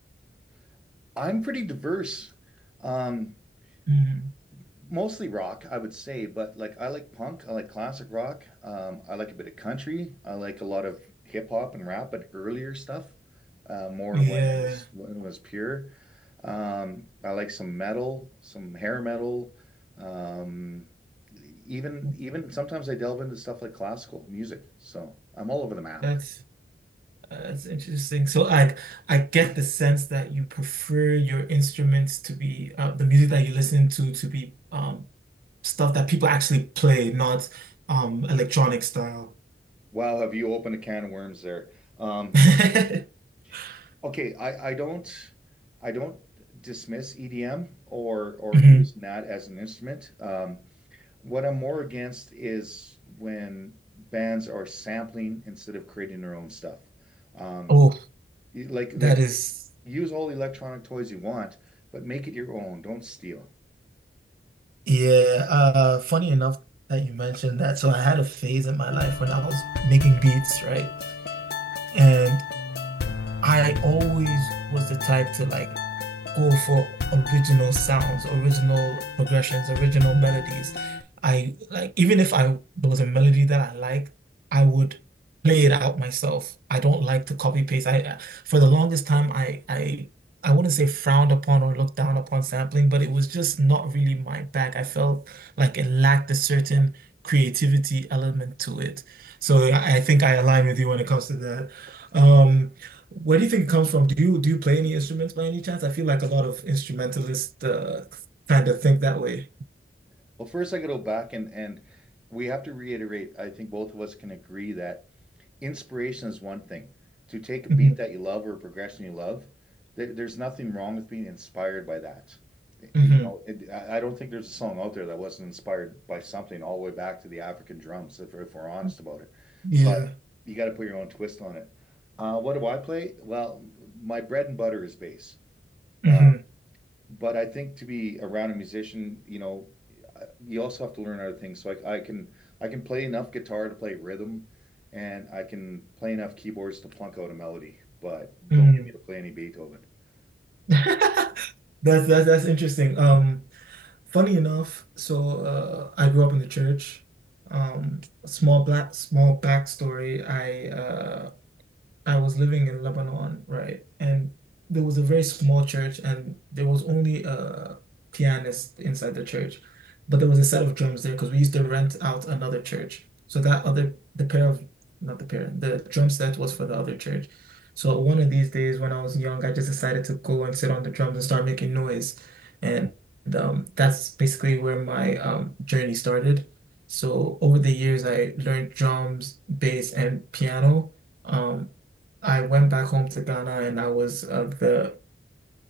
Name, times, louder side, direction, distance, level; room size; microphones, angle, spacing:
voice 1, 1.2-2.3 2.8-3.4 4.5-13.1 13.7-16.0 16.4-19.5 20.0-20.9 21.3-26.1 39.9-41.7 42.0-42.4 43.5-43.6 44.0-45.3 45.8-46.2 46.5-50.6 51.2-56.8 57.3-57.7 58.5-59.2 59.8-61.6 61.9-63.5 110.4-112.0 112.3-115.0 115.6-116.9 117.3-119.5 120.0-122.4 122.8-129.5 129.8-130.0 130.5-131.7 132.2-135.3 136.0-136.3 137.1-139.7 140.0-144.5 144.9-147.8 148.0-148.7 149.1-149.8, equal, 5° right, 0.7 m, -33 dB
voice 2, 3.9-4.3 14.1-14.8 22.0-22.1 26.0-26.2 27.3-35.0 35.6-39.3 42.3-43.0 43.5-43.8 48.5-48.9 57.7-58.0 59.0-59.4 64.9-66.6 66.9-70.9 71.9-72.4 73.4-75.7 76.3-81.0 81.2-84.1 84.5-85.0 85.4-90.1 90.4-96.9 97.2-108.1 108.5-109.5 117.7-117.9 122.9-123.3 128.8-128.9 129.6-130.1 136.0-136.4 148.5-148.9 150.7-151.5 151.8-153.4 153.7-153.8 154.1-157.0 157.5-161.3 162.1-164.3 164.7-167.8 168.1-169.6 170.1-173.0 173.3-174.7 175.0-177.3 177.8-182.1 182.6-182.9 183.3-186.4 186.9-190.9 191.2-191.7 192.2-195.0, right 3 dB, 55° right, 0.4 m, -22 dB
sound 1, 68.9-81.0, left 5 dB, 60° left, 0.4 m, -31 dB
6.4 x 3.7 x 4.0 m
head